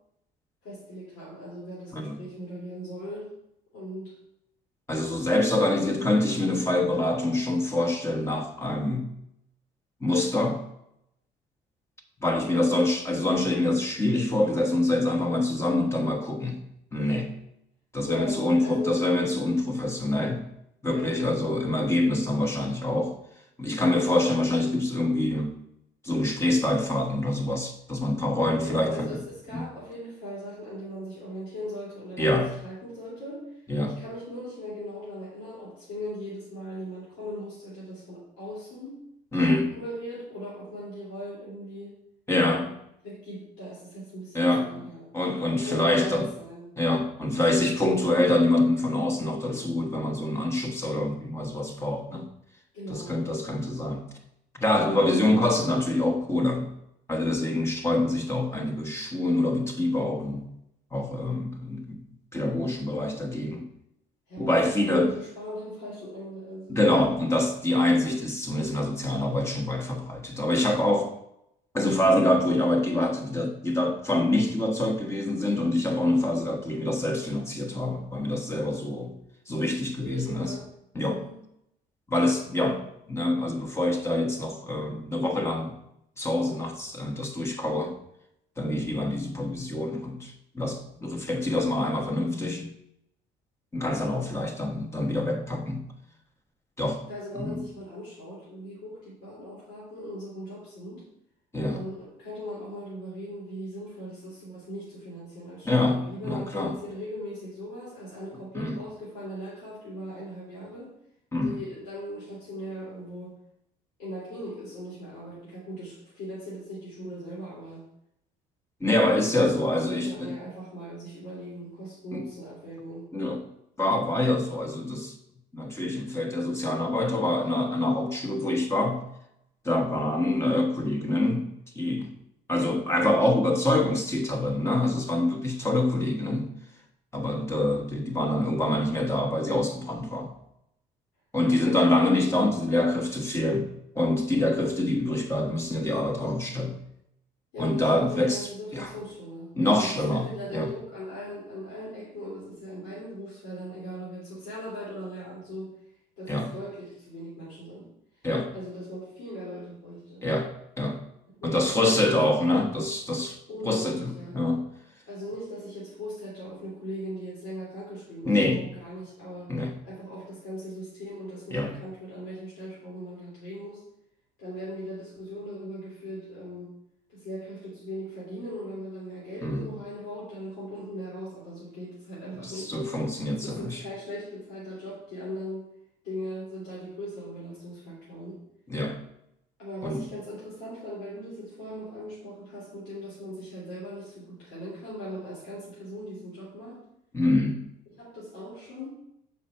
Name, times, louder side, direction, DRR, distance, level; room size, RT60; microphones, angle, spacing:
voice 1, 0.6-3.3 3.7-4.2 18.0-19.0 20.9-21.1 28.6-39.0 39.7-41.9 43.0-45.1 45.6-46.7 52.7-53.1 64.3-66.8 80.0-80.6 81.1-81.4 97.0-101.0 101.7-110.9 111.4-113.3 114.0-117.8 119.0-119.4 119.8-123.1 141.4-141.6 147.5-155.7 156.2-157.9 158.5-160.3 161.4-162.1 163.5-164.4 165.1-169.5 169.8-173.8 174.4-176.7 177.1-182.7 183.3-185.7 186.0-188.4 189.6-196.8 197.9-198.9, equal, 85° left, -7 dB, 3.0 m, -39 dB
voice 2, 4.9-9.1 10.0-10.6 12.2-16.6 16.9-17.3 17.9-20.4 20.8-23.1 23.6-25.6 26.0-29.1 29.5-29.7 32.2-32.5 33.7-34.0 39.3-39.7 42.3-42.8 44.3-44.8 45.1-46.3 46.8-52.3 52.9-54.1 54.6-56.7 57.1-60.5 60.9-62.0 62.3-63.7 64.4-65.2 66.7-71.1 71.7-79.2 79.5-80.6 80.9-81.2 82.1-82.8 83.1-85.8 86.2-88.0 88.6-92.7 93.7-95.8 96.8-97.0 97.3-97.6 101.5-101.8 105.6-106.7 108.5-108.8 111.3-111.5 118.8-120.3 122.1-122.2 123.1-123.5 123.8-125.2 125.5-129.0 129.6-132.1 132.5-136.5 137.1-140.3 141.3-143.7 143.9-146.7 147.6-148.9 149.5-150.7 156.3-156.5 158.2-158.5 160.2-161.0 161.4-163.4 163.6-164.7 168.3-168.6 169.5-169.7 171.5-171.7 179.4-179.7 182.4-183.8 188.7-189.0 189.8-190.1 197.1-197.6, left 1 dB, 15° left, 3 dB, 1.3 m, -26 dB
7.1 x 5.7 x 4.4 m, 0.78 s
cardioid pair, 110°, 17 cm